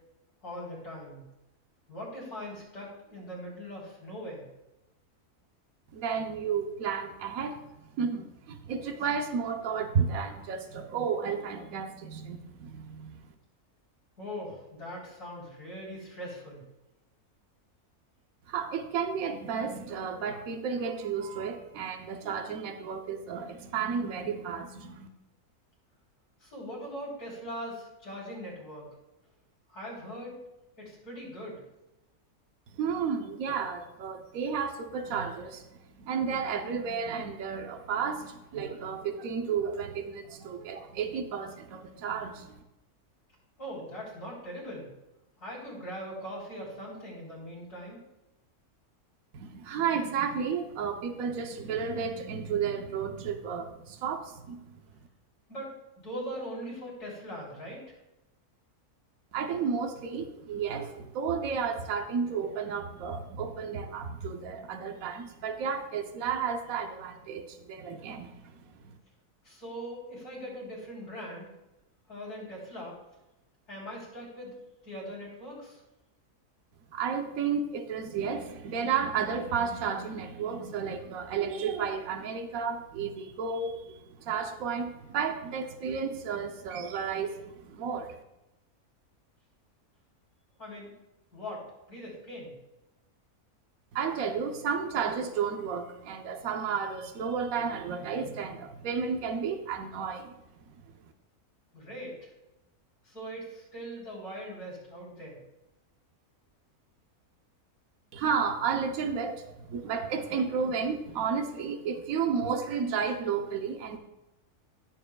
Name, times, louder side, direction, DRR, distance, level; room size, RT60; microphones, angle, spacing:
voice 1, 0.4-1.2 1.9-4.5 14.2-16.6 26.4-28.9 29.7-30.4 30.8-31.6 43.6-44.9 45.4-48.0 55.5-55.7 56.0-57.8 69.4-71.5 72.1-72.9 73.7-74.6 74.8-75.8 90.6-90.9 91.3-92.5 101.7-102.3 103.0-105.4, equal, 90° left, -4 dB, 4.2 m, -41 dB
voice 2, 5.9-7.7 8.0-13.3 18.5-25.1 32.7-42.6 49.3-54.7 59.3-69.0 76.9-88.2 93.9-100.7 108.1-114.0, right 6 dB, 70° right, 5 dB, 1.2 m, -32 dB
14.0 x 7.6 x 2.3 m, 0.93 s
omnidirectional pair, 1.6 m